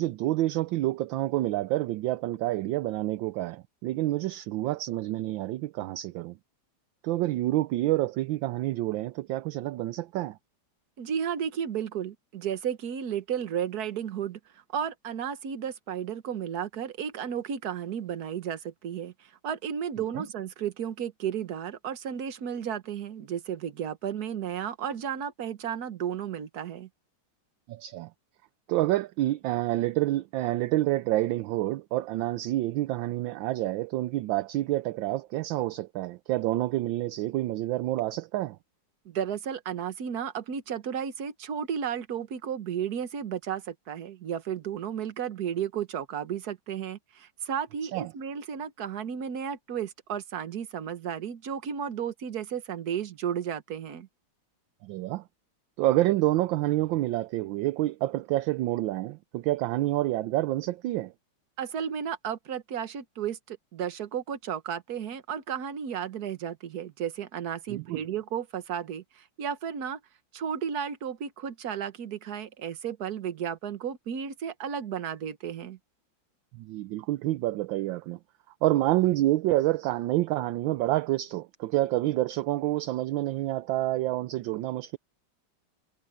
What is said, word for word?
जो दो देशों की लोक कथाओं को मिलाकर विज्ञापन का आइडिया बनाने को कहा है, लेकिन मुझे शुरुआत समझ में नहीं आ रही कि कहाँ से करूँ। तो अगर यूरोपीय और अफ्रीकी कहानी जोड़ें तो क्या कुछ अलग बन सकता है? जी हाँ, देखिए बिल्कुल। जैसे कि लिटिल रेड राइडिंग हुड और अनासी द स्पाइडर को मिलाकर एक अनोखी कहानी बनाई जा सकती है। और इनमें ठीक दोनों है। संस्कृतियों के किरदार और संदेश मिल जाते हैं, जिससे विज्ञापन में नया और जाना पहचाना दोनों मिलता है। अच्छा, तो अगर little little red riding hood और अनांसी एक ही कहानी में आ जाए तो उनकी बातचीत या टकराव कैसा हो सकता है? क्या दोनों के मिलने से कोई मजेदार मोड़ आ सकता है? दरअसल अनासी ना अपनी चतुराई से छोटी लाल टोपी को भेड़िए से बचा सकता है, या फिर दोनों मिलकर भेड़िए को चौंका भी सकते हैं। साथ ही अच्छा। इस मेल से ना कहानी में नया ट्विस्ट और साझी समझदारी, जोखिम और दोस्ती जैसे संदेश जुड़ जाते हैं। अरे वाह! तो अगर इन दोनों कहानियों को मिलाते हुए कोई अप्रत्याशित मोड़ लाएं तो क्या कहानी और यादगार बन सकती है? असल में ना अप्रत्याशित ट्विस्ट दर्शकों को चौंकाते हैं और कहानी याद रह जाती है, जैसे अनासी बिल्कुल। भेड़िए को फंसा दे, या फिर ना छोटी लाल टोपी खुद चालाकी दिखाए। ऐसे पल विज्ञापन को भीड़ से अलग बना देते हैं। जी, बिल्कुल ठीक बात बताई आपने। और मान लीजिए कि अगर कहा नई कहानी में बड़ा ट्विस्ट हो, तो क्या कभी दर्शकों को वो समझ में नहीं आता या उनसे जुड़ना मुश्किल?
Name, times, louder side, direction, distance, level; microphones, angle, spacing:
voice 1, 0.0-6.4 7.0-10.4 20.1-20.2 27.7-28.1 28.7-38.6 47.9-48.1 54.8-55.2 55.8-61.1 67.7-68.0 76.6-78.2 78.6-85.0, right 16 dB, 75° right, 1.2 m, -28 dB
voice 2, 11.0-14.4 14.7-26.9 39.0-54.1 61.6-70.0 70.3-75.8, right 8 dB, 50° right, 1.6 m, -33 dB
omnidirectional pair, 2.3 m